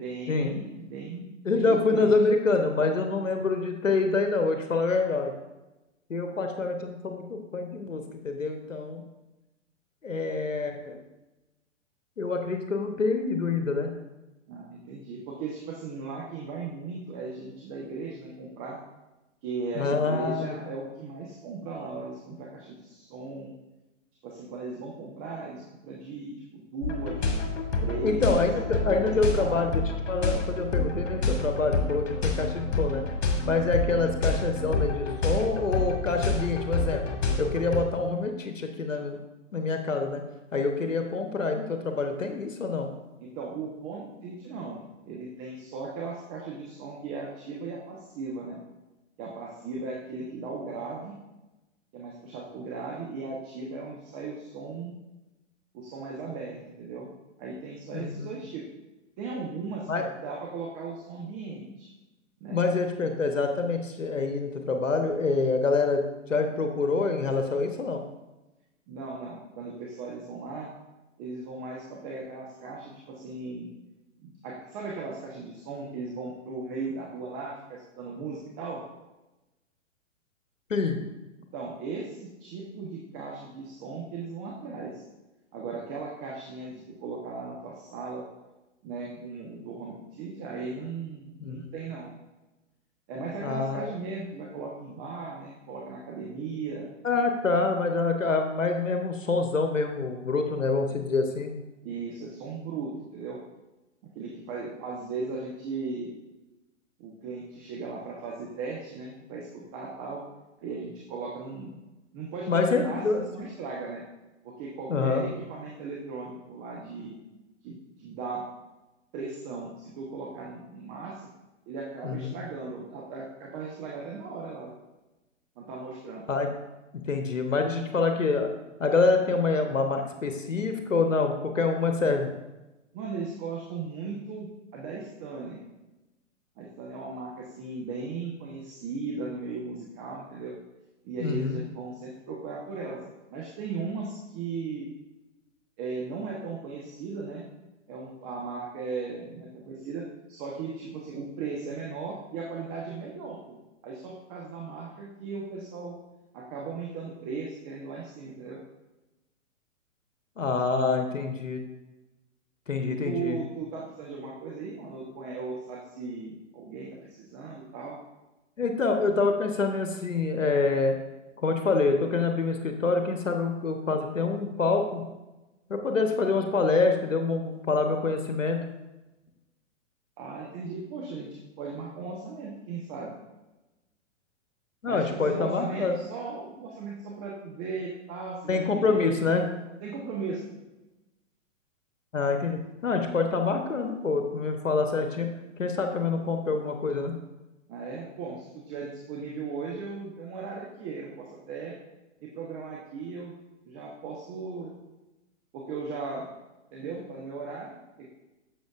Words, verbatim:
Sim. Eu já fui nas americanas, mas eu não lembro de ter ido aí não, vou te falar a verdade. Eu, particularmente, eu não sou muito fã de música, entendeu? Então, é, eu acredito que eu não tenho ido ainda, né? Ah, entendi. Porque, tipo assim, lá quem vai muito é gente da igreja, né, comprar, que essa igreja Ah, é o que mais compra lá. Eles compram caixa de som, tipo assim, quando eles vão comprar, eles compram de, tipo, duas, então, aí, três. no- aí no seu trabalho, deixa eu te falar, quando eu perguntei no seu trabalho, falou que tem caixa de som, né? Mas é aquelas caixas zona de som ou caixa ambiente? Por exemplo, eu queria botar um home theater aqui na, na minha casa, né? Aí eu queria comprar. Aí no seu trabalho tem isso ou não? Então, o home theater não. Ele tem só aquelas caixas de som que é ativa e a passiva, né? Que a passiva é aquele que dá o grave, que é mais puxado pro grave, e a ativa é onde sai o som, o som mais aberto, entendeu? Aí tem só esses dois Uhum. tipos. Tem algumas que Mas, dá para colocar o som ambiente, né? mas eu ia te perguntar exatamente se aí no teu trabalho, é, a galera já te procurou em relação a isso ou não? Não, não. Quando o pessoal eles vão lá, eles vão mais para pegar aquelas caixas, tipo assim, a- sabe aquelas caixas de som que eles vão pro meio da rua lá, ficar escutando música e tal? Sim. Então, esse tipo de caixa de som que eles vão atrás. Agora, aquela caixinha de tu colocar lá na tua sala, né, com do home theater, aí não, não tem não. É mais aquelas caixas Ah, mesmo que vai colocar em bar, né, coloca na academia. ah, tá, mas, a- a- mas mesmo um sonzão mesmo bruto, né? Vamos dizer assim. E isso é som bruto, entendeu? Aquele que faz, às vezes a gente, o cliente chega lá para fazer teste, né, para escutar tal, aí a gente coloca num, não pode estar Mas no é. máximo, senão estraga, né? Porque qualquer Aham. equipamento eletrônico lá de que, que dá pressão, se tu colocar no máximo, ele acaba Uhum. estragando. Até capaz de estragar até na hora lá, quando tá mostrando. Ah, entendi. Mas deixa eu te falar que a galera tem uma, uma marca específica ou não? Qualquer uma serve. Mano, eles gostam muito da Stanley. A Stanley é uma marca assim bem conhecida no meio musical, entendeu? E aí eles Uhum. vão sempre procurar por elas. Mas tem umas que é, não é tão conhecida, né? É um, a marca é, não é tão conhecida, só que tipo assim, o preço é menor e a qualidade é melhor, pô. Aí só por causa da marca que o pessoal acaba aumentando o preço, querendo ir lá em cima, entendeu? Ah, entendi. Entendi, E tu, entendi. tu tá precisando de alguma coisa aí, mano? Ou, conhe- ou sabe se alguém tá precisando e tal? Então, eu tava pensando em assim, é, como eu te falei, eu tô querendo abrir meu escritório, quem sabe eu eu faço até um palco para poder fazer umas palestras, entendeu? Mo- falar meu conhecimento. Ah, entendi. Poxa, a gente pode marcar um orçamento, quem sabe? Não, a Mas, gente tipo pode assim, um estar orçamento marcando. só, um orçamento só pra tu ver e tal, se Sem vai compromisso, querer. né? Sem compromisso. Ah, entendi. Não, a gente pode estar marcando, pô, tu me falar certinho. Quem sabe também não compre alguma coisa, né? Ah, é? Bom, se tu tiver disponível hoje, eu tenho um horário aqui. Eu posso até me programar aqui, eu já posso, porque eu já, entendeu? Tá no meu horário.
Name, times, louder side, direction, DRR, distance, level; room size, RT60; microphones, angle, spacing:
voice 1, 0.0-2.1 14.5-18.8 19.4-23.5 24.2-27.4 27.8-28.4 28.7-29.8 43.2-48.6 49.2-51.2 51.9-54.9 55.7-57.1 57.4-58.6 59.2-61.9 62.4-62.6 68.9-70.7 71.2-73.7 74.2-78.8 81.5-85.0 85.5-88.2 88.8-92.1 93.1-96.9 101.8-103.4 104.1-106.1 107.0-110.2 110.6-111.8 112.1-114.0 114.4-117.2 117.6-118.4 119.1-121.3 121.7-124.7 125.6-126.3 132.9-134.5 134.7-135.6 136.6-140.6 141.0-143.0 143.3-144.8 145.8-147.5 147.9-150.0 150.3-155.9 156.3-158.6 162.9-168.0 180.2-181.3 181.6-183.2 184.8-189.3 189.8-190.6 197.7-201.7 202.2-203.3 203.6-204.7 205.5-206.3 206.7-208.1, right 4 dB, 25° right, -2 dB, 1.2 m, -37 dB
voice 2, 1.4-5.3 6.1-9.0 10.0-11.0 12.2-13.9 19.7-20.6 28.0-29.8 30.1-33.0 33.4-37.0 37.4-39.2 39.5-40.2 40.5-42.9 57.9-58.3 59.9-60.1 62.5-66.0 66.3-68.0 80.7-81.0 91.4-91.6 93.4-93.9 97.0-101.5 112.5-113.2 114.9-115.2 122.0-122.3 126.3-126.5 127.1-128.5 128.8-132.3 141.2-141.6 160.4-161.6 162.7-163.4 168.6-170.9 171.4-175.0 175.7-178.6 184.8-186.0 188.5-189.4 192.1-195.3 195.6-197.1, left 4 dB, 75° left, 5 dB, 1.1 m, -26 dB
electronic pop-synth pop, 26.8-37.8, left 3 dB, 55° left, 1.8 m, -28 dB
10.5 x 7.3 x 2.5 m, 1.0 s
figure-of-eight pair, 115°, 38 cm